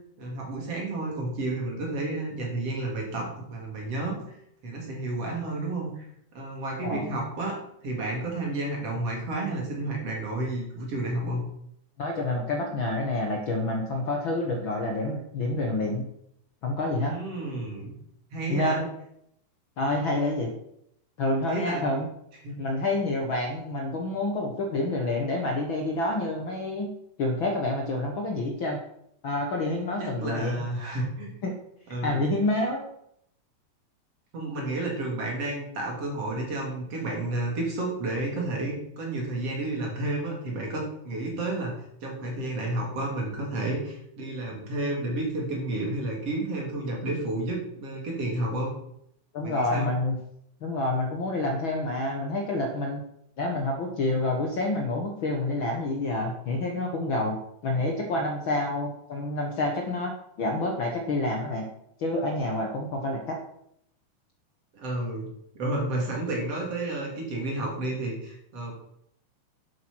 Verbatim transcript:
Ờ, học buổi sáng thôi, còn chiều thì mình có thể, a, dành thời gian làm bài tập hoặc là làm bài nhóm thì nó sẽ hiệu quả hơn, đúng hông? Ờ, ngoài cái việc học á, thì bạn có tham gia hoạt động ngoại khóa hay là sinh hoạt đoàn đội gì của trường đại học hông? Nói chung là một cái bất ngờ nữa nè, là trường mình không có thứ được gọi là điểm điểm rèn luyện, hổng có gì hết. Ừm, hay Nên ha! ờ, hay á chị, thường thôi Thế nha, hả? thường mình thấy nhiều bạn mình cũng muốn có một chút điểm rèn luyện để mà đi đây đi đó như mấy trường khác á bạn, mà trường mình hông có cái gì hết trơn. Ờ, có đi hiến máu Chắc tình là nguyện, à, đi ừ. hiến máu. Hông, mình nghĩ là trường bạn đang tạo cơ hội để cho các bạn, ờ, tiếp xúc để có thể có nhiều thời gian để đi làm thêm á, thì bạn có nghĩ tới là trong khoảng thời gian đại học á, mình có thể đi làm thêm để biết thêm kinh nghiệm hay là kiếm thêm thu nhập để phụ giúp, ơ, cái tiền học hông? Đúng Bạn nghĩ rồi, sao? mình đúng rồi, mình cũng muốn đi làm thêm mà, mình thấy cái lịch mình để mình học buổi chiều rồi buổi sáng mình ngủ mất tiêu mình đi làm cái gì bây giờ, nghĩ thấy nó cũng gầu. Mình nghĩ chắc qua năm sau, trong năm sau chắc nó giảm bớt lại, chắc đi làm á bạn, chứ ở nhà hoài cũng không phải là cách. Ừ, rồi, mà sẵn tiện nói tới, ơ, cái chuyện đi học đi thì, ờ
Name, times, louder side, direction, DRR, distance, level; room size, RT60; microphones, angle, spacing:
voice 1, 0.2-4.4 4.6-6.0 6.3-11.4 17.0-17.9 18.3-18.8 21.5-21.9 22.4-22.6 30.0-31.3 31.9-32.2 34.3-41.8 42.0-48.7 49.4-49.9 64.7-65.3 65.6-68.7, right 2 dB, 50° right, -1 dB, 3.9 m, -31 dB
voice 2, 6.8-7.1 12.0-16.0 16.6-17.2 18.5-18.9 19.8-20.5 21.2-22.1 22.6-26.9 27.2-28.8 29.2-30.6 31.4-31.5 32.0-32.8 49.3-50.2 50.6-53.0 53.4-57.4 57.6-61.7 62.0-63.4, left 2 dB, 50° left, 1 dB, 1.7 m, -28 dB
11.0 x 7.8 x 6.2 m, 0.75 s
omnidirectional pair, 3.5 m